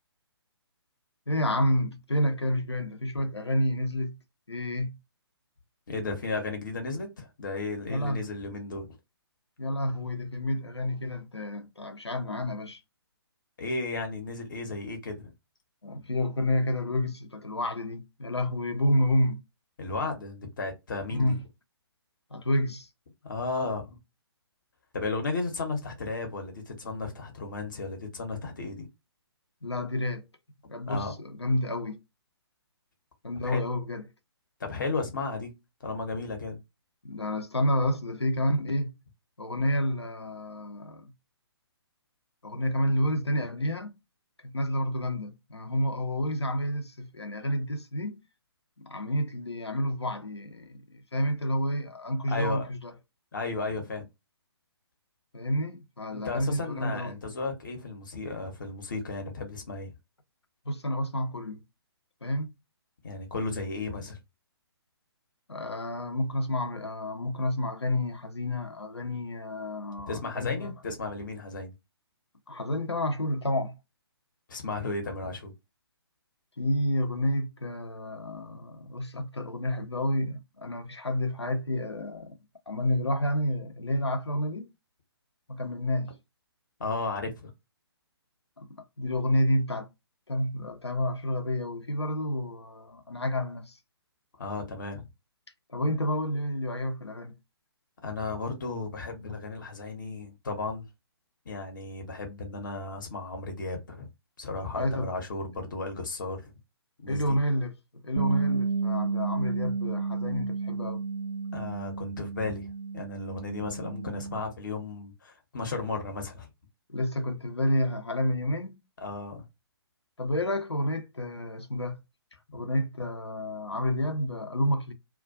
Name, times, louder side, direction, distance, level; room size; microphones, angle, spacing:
voice 1, 1.3-4.2 4.5-5.0 7.8-8.2 9.6-12.8 15.8-19.4 21.1-21.4 22.3-22.9 29.6-30.3 30.7-32.0 33.2-34.0 37.0-38.9 39.4-41.1 42.4-44.0 44.4-48.2 48.8-52.9 55.3-57.2 60.7-61.6 62.2-62.5 65.5-70.7 72.5-73.8 76.6-82.4 82.7-84.7 85.5-86.1 88.6-89.9 90.3-93.8 95.7-97.4 104.7-105.1 107.1-107.7 108.0-111.0 116.9-118.8 120.2-122.0 122.5-124.9, left 1 dB, 85° left, 0.5 m, -29 dB
voice 2, 5.9-8.9 13.6-15.3 19.8-21.3 23.2-24.0 24.9-28.9 30.9-31.1 33.4-33.6 34.6-35.5 35.8-36.6 52.3-52.6 53.3-54.0 56.1-59.9 63.0-64.2 70.1-71.7 74.5-75.5 86.8-87.5 94.4-95.1 98.0-100.9 101.5-104.1 104.4-106.5 107.0-107.4 111.5-116.5 119.0-119.4 122.5-122.6, left 3 dB, 50° left, 0.7 m, -34 dB
Bass guitar, 108.2-114.4, right 4 dB, 45° right, 0.4 m, -32 dB
2.2 x 2.2 x 2.5 m
figure-of-eight pair, 135°, 14 cm